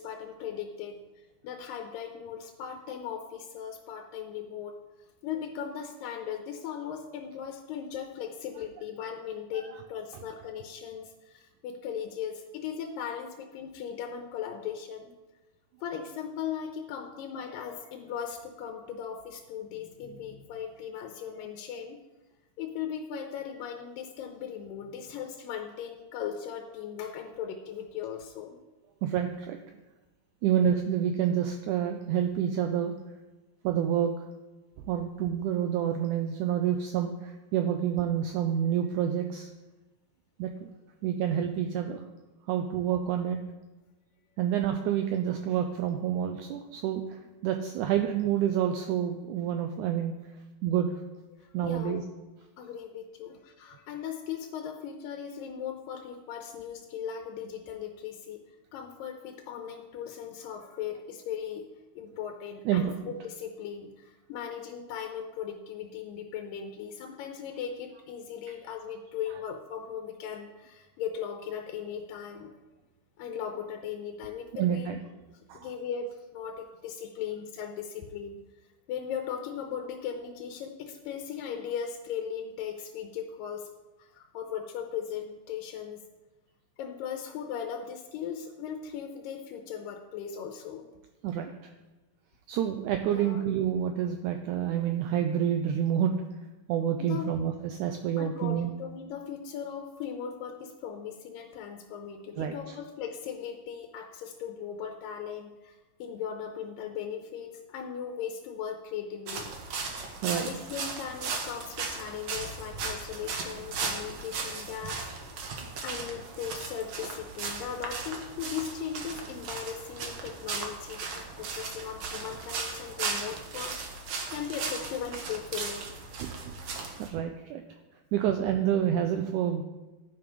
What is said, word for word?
pattern predicted that hybrid modes, part-time officers, part-time remote will become the standard. This allows employees to enjoy flexibility while maintaining personal connections with colleagues. It is a balance between freedom and collaboration. For example, like a company might ask employees to come to the office two days a week for a team, as you mentioned. It will be quite the reminding this can be removed. This helps maintain culture, teamwork, and productivity also. Right, right. Even if we can just uh, help each other for the work or to grow the organization, or if some we are working on some new projects, that we can help each other how to work on it, and then after we can just work from home also. So that's hybrid mode is also one of, I mean, good Yeah, nowadays. agree with you. And the skills for the future is remote work requires new skill like digital literacy. Comfort with online tools and software is very important, and Important. self-discipline, managing time and productivity independently. Sometimes we take it easily as we doing work from home. We can get logged in at any time and log out at any time. It will be Anytime. give you a not a discipline, self-discipline. When we are talking about the communication, expressing ideas clearly in text, video calls, or virtual presentations, employees who develop these skills will thrive in their future workplace also. Right. So according to Yeah. you, what is better? I mean, hybrid, remote, or working from The office, as per your According to opinion? me, the future of remote work is promising and transformative. It Right. offers flexibility, access to global talent, environmental benefits, and new ways to work creatively. At the Right. same time, it comes with challenges like isolation, communication gaps, and improved self-discipline. The adapting to these changes, embracing new technology, and focusing on human connection, remote work can be effective and fulfilling. Right, right. Because and the hassle for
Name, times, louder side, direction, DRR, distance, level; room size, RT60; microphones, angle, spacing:
voice 1, 0.0-15.1 15.8-22.0 22.6-28.6 51.4-52.0 52.6-58.4 58.7-61.7 62.0-72.6 73.2-74.9 75.5-78.4 78.9-83.7 84.0-86.0 86.8-90.9 93.1-93.4 97.0-97.3 98.2-109.5 110.3-115.1 115.8-125.9, left 8 dB, 80° left, 3 dB, 2.3 m, -38 dB
voice 2, 29.0-29.6 30.4-32.9 33.6-34.1 34.9-39.5 40.4-40.7 41.0-42.0 42.5-43.4 44.4-50.1 50.6-51.0 51.5-52.0 62.7-63.0 74.5-75.0 75.5-75.6 91.2-91.7 92.5-96.1 96.7-98.7 102.4-102.5 110.0-110.5 126.2-127.6 128.1-129.6, right 9 dB, 85° right, 5 dB, 1.7 m, -28 dB
sound 1, 109.3-127.1, right 4 dB, 65° right, 1.8 m, -37 dB
10.5 x 6.0 x 5.0 m, 1.1 s
omnidirectional pair, 4.0 m